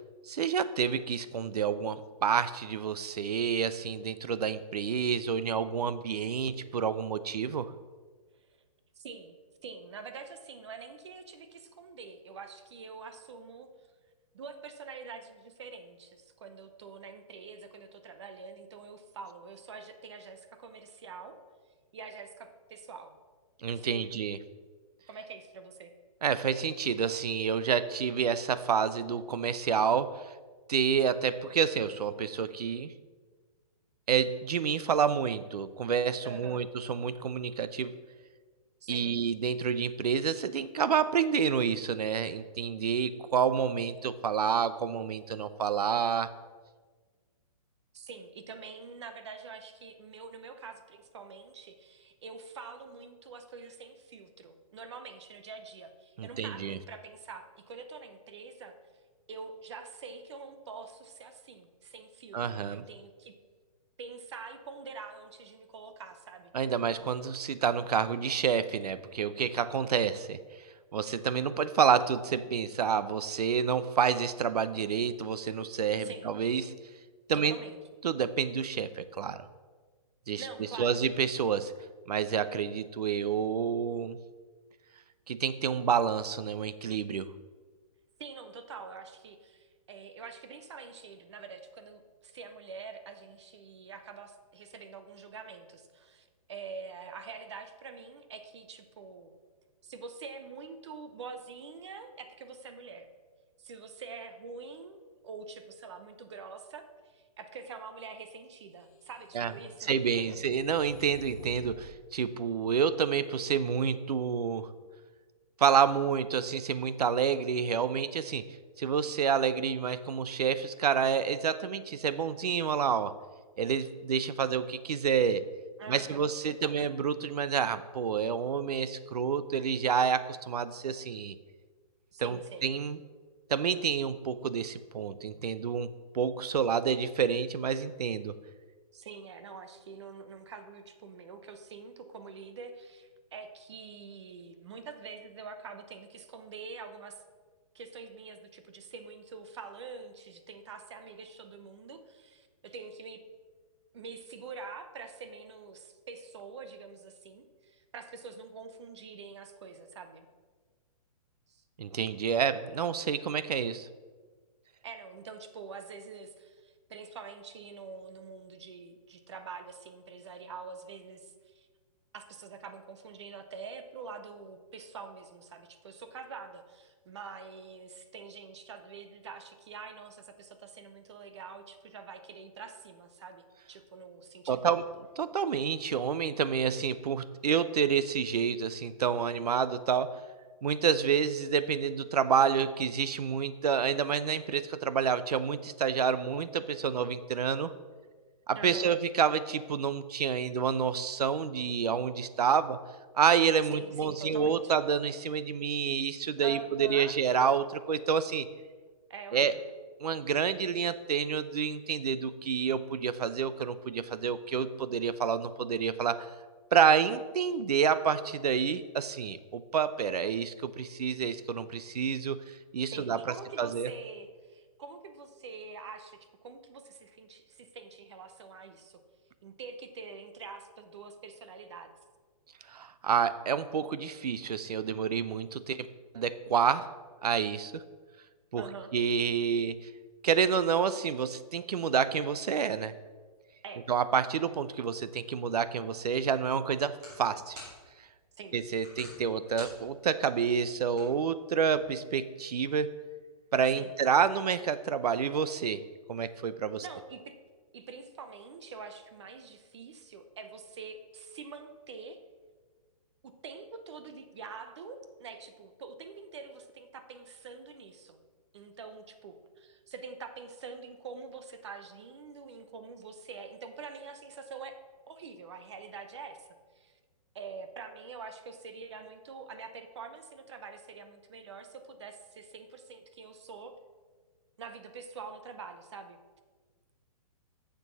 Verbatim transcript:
Você já teve que esconder alguma parte de você, assim, dentro da empresa ou em algum ambiente por algum motivo? Sim, sim. Na verdade, assim, não é nem que eu tive que esconder. Eu acho que eu assumo duas personalidades diferentes quando eu tô na empresa, quando eu tô trabalhando. Então eu falo, eu sou a, Jé- tem a Jéssica comercial e a Jéssica pessoal. Entendi. Você, como é que é isso pra você? É, faz sentido, assim, eu já tive essa fase do comercial ter até porque, assim, eu sou uma pessoa que é de mim falar muito, converso Aham. muito, sou muito comunicativo. Sim. E dentro de empresa você tem que acabar aprendendo isso, né, entender qual momento falar, qual momento não falar. Sim, e também, na verdade, eu acho que meu, no meu caso, principalmente, eu falo muito as coisas sem filtro, normalmente, no dia a dia. Eu não paro Entendi. muito para pensar. E quando eu tô na empresa, eu já sei que eu não posso ser assim, sem filtro. Eu Aham. tenho que pensar e ponderar antes de me colocar, sabe? Ainda mais quando se tá no cargo de chefe, né, porque o que que acontece? Você também não pode falar tudo que você pensa: "Ah, você não faz esse trabalho direito, você não serve", Sim, talvez também totalmente. tudo depende do chefe, é claro, de Não, claro. pessoas e pessoas, mas eu acredito eu que tem que ter um balanço, né, um equilíbrio. Sim, não, total. Eu acho que, é, eu acho que principalmente, na verdade, quando se é mulher, a gente acaba recebendo alguns julgamentos. É, a realidade pra mim é que, tipo, se você é muito boazinha, é porque você é mulher. Se você é ruim, ou, tipo, sei lá, muito grossa, é porque você é uma mulher ressentida. Sabe, tipo É, isso? sei bem, sei não, entendo, entendo. Tipo, eu também por ser muito falar muito, assim, ser muito alegre, realmente, assim, se você é alegre demais como chefe, os cara é exatamente isso, é bonzinho, olha lá, ó, ele deixa fazer o que quiser. Mas se Aham, você também é total. bruto demais, ah, pô, é homem, é escroto, ele já é acostumado a ser assim. Sim, Então sim. tem também tem um pouco desse ponto, entendo um pouco o seu lado é diferente, mas entendo. Sim, é, não, acho que no, num caso, tipo, meu, que eu sinto como líder, é que muitas vezes eu acabo tendo que esconder algumas questões minhas do tipo de ser muito falante, de tentar ser amiga de todo mundo. Eu tenho que me, me segurar para ser menos pessoa, digamos assim, para as pessoas não confundirem as coisas, sabe? Entendi, é, não sei como é que é isso. É, não, então, tipo, às vezes, principalmente no, no mundo de, de trabalho, assim, empresarial, às vezes as pessoas acabam confundindo até pro lado pessoal mesmo, sabe? Tipo, eu sou casada, mas tem gente que às vezes acha que, ai, nossa, essa pessoa tá sendo muito legal, e, tipo, já vai querer ir pra cima, sabe? Tipo, no sentido. Total totalmente, homem também, assim, por eu ter esse jeito, assim, tão animado, e tal, muitas vezes, dependendo do trabalho, que existe muita ainda mais na empresa que eu trabalhava, tinha muito estagiário, muita pessoa nova entrando, a pessoa Aham. ficava, tipo, não tinha ainda uma noção de aonde estava, "Ai, ele é Sim, muito sim, bonzinho", o outro totalmente. tá dando em cima de mim, e isso daí poderia Aham. gerar outra coisa. Então, assim, É horrível. é uma grande linha tênue de entender do que eu podia fazer, o que eu não podia fazer, o que eu poderia falar ou não poderia falar, para entender a partir daí, assim: "Opa, espera, é isso que eu preciso, é isso que eu não preciso, isso Sim. dá E para como se que fazer". você, como que você acha, tipo, como que você se sente, se sente em relação a isso? Em ter que ter, entre aspas, duas personalidades? Ah, é um pouco difícil, assim, eu demorei muito tempo pra adequar a isso, Aham. porque, querendo ou não, assim, você tem que mudar quem você é, né. É, Então, a partir do ponto que você tem que mudar quem você é, já não é uma coisa fácil, sim. porque você tem que ter outra outra cabeça, outra perspectiva para Sim. entrar no mercado de trabalho. E você, como é que foi para você? Não, e, pri- e principalmente eu acho que o mais difícil é você se manter o tempo todo ligado, né? Tipo, o tempo inteiro você tem que estar pensando nisso. Então, tipo, você tem que estar pensando em como você tá agindo, em como você é. Então, pra mim, a sensação é horrível. A realidade é essa. É, para mim, eu acho que eu seria muito. A minha performance no trabalho seria muito melhor se eu pudesse ser cem por cento quem eu sou na vida pessoal, no trabalho, sabe?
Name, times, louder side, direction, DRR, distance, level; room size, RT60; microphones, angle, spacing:
voice 1, 0.3-7.7 23.6-24.4 26.2-30.2 30.7-32.9 34.1-37.9 38.9-46.3 56.2-56.8 62.3-62.8 66.5-70.4 70.9-76.7 77.3-77.6 78.0-79.4 80.3-80.5 80.8-81.7 82.1-84.2 85.3-87.3 109.3-109.5 109.9-114.7 115.6-118.4 118.8-123.1 123.6-125.4 125.9-131.3 132.2-133.0 133.5-135.9 136.1-138.3 161.8-163.9 184.5-184.8 185.2-190.2 190.6-197.7 198.5-202.8 203.2-208.5 209.3-209.5 210.0-216.3 216.7-223.2 223.6-223.9 232.7-235.9 236.1-236.9 237.2-237.8 238.5-238.6 238.9-239.9 240.2-242.9 243.9-247.6 248.5-252.9 253.5-255.8 256.1-256.9, right 7 dB, 90° right, 15 dB, 0.6 m, -29 dB
voice 2, 9.0-9.3 9.6-13.7 14.3-21.4 21.9-23.2 23.7-24.1 25.1-25.9 36.2-36.6 38.8-39.1 47.9-58.7 59.3-63.3 64.0-66.5 76.0-76.3 77.3-77.8 80.4-81.1 88.2-99.3 99.8-103.1 103.6-105.0 105.2-109.9 110.3-110.4 125.8-126.3 126.6-126.8 132.1-132.7 138.9-147.2 147.7-153.2 153.9-160.3 161.5-161.6 164.8-171.7 172.1-184.8 198.5-198.9 203.7-204.7 206.4-207.1 209.1-209.6 222.9-229.0 229.4-231.9 238.5-238.9 243.6-243.9 248.4-248.6 253.8-253.9 256.8-257.3 257.7-262.2 263.2-268.2 268.5-274.7 275.1-277.0 277.3-283.7 284.6-286.2, right 5 dB, 45° right, 8 dB, 0.8 m, -45 dB
sound 1, 109.0-111.9, left 3 dB, 60° left, 1.1 m, -49 dB
sound 2, 245.8-251.8, equal, 20° right, 2.7 m, -53 dB
6.9 x 6.8 x 6.0 m, 1.4 s
hypercardioid pair, 170°, 20 cm